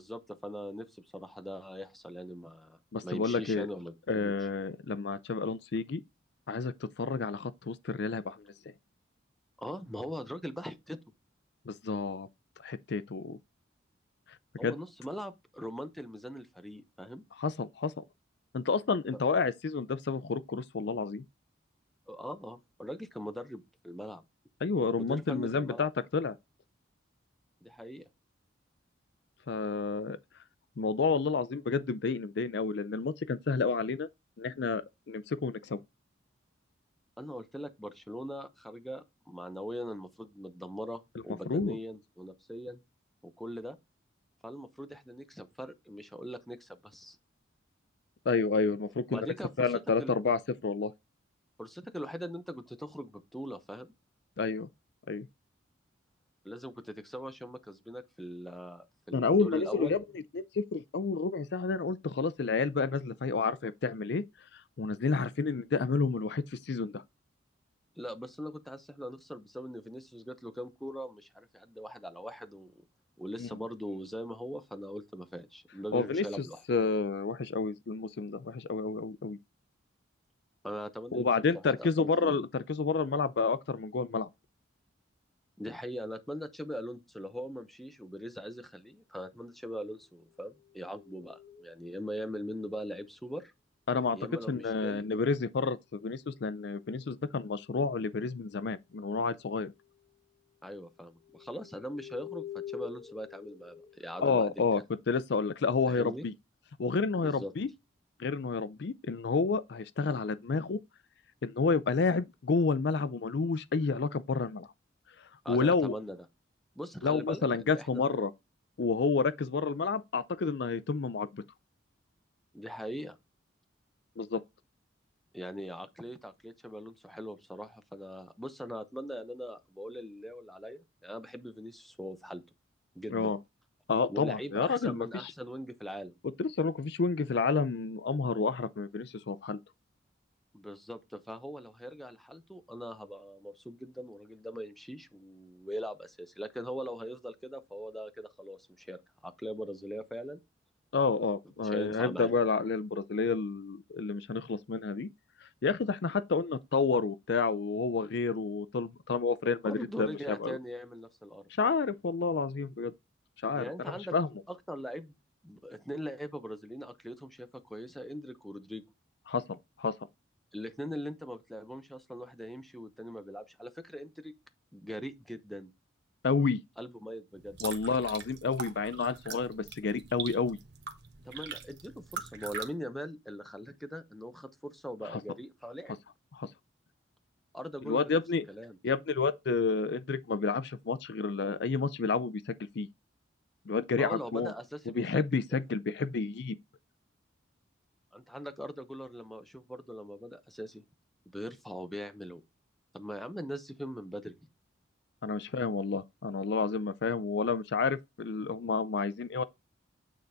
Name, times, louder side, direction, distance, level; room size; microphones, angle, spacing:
voice 1, 0.0-4.4 9.6-11.0 14.6-17.2 22.1-24.2 25.0-25.9 27.6-28.0 37.2-42.8 43.2-43.8 44.4-47.2 49.1-49.7 50.0-50.1 51.6-53.9 56.4-59.9 68.0-72.7 73.2-76.6 80.6-81.3 81.8-82.4 85.6-93.5 94.2-95.0 100.6-102.4 102.7-104.5 105.9-106.3 107.2-107.5 115.4-116.2 116.8-118.0 122.5-123.2 125.3-132.4 132.9-133.3 134.1-136.2 140.5-150.4 151.7-152.3 159.6-161.4 163.6-164.2 164.5-165.1 165.4-168.8 170.5-174.3 174.7-175.7 176.8-177.6 181.2-186.0 187.5-188.2 188.5-188.8 194.0-195.4 198.1-200.8 201.3-202.4 202.9-204.3 208.4-208.5, equal, ahead, 0.7 m, -41 dB
voice 2, 2.9-3.7 4.1-6.0 6.5-8.4 11.7-12.3 12.6-13.4 14.6-14.7 17.4-18.0 18.5-21.2 24.6-26.4 29.5-30.2 30.8-34.1 34.4-35.8 41.5-41.8 48.3-49.2 49.6-50.9 54.4-54.7 55.1-55.3 59.1-60.0 60.3-64.2 64.5-67.0 73.4-73.5 75.9-79.4 81.1-84.3 93.9-94.2 94.5-99.7 104.2-104.8 105.1-106.3 106.8-107.7 108.2-110.8 111.4-114.7 115.5-115.9 117.0-118.3 118.8-121.4 124.2-124.4 133.1-133.4 133.9-135.1 136.4-139.6 150.9-155.1 155.6-160.6 161.6-162.9 163.4-163.6 164.1-164.3 169.3-169.9 176.2-176.6 177.6-180.6 185.1-185.2 186.3-186.5 187.9-188.4 188.8-192.9 193.7-194.5 194.9-196.6 205.2-209.4, left 4 dB, 60° left, 0.4 m, -30 dB
sound 1, 90.3-92.2 94.5-95.4 96.0-98.3 99.1-99.4 99.6-100.1 100.8-105.5, left 7 dB, 40° left, 1.3 m, -49 dB
sound 2, 177.3-182.7, right 6 dB, 55° right, 1.3 m, -42 dB
9.0 x 4.0 x 3.5 m
head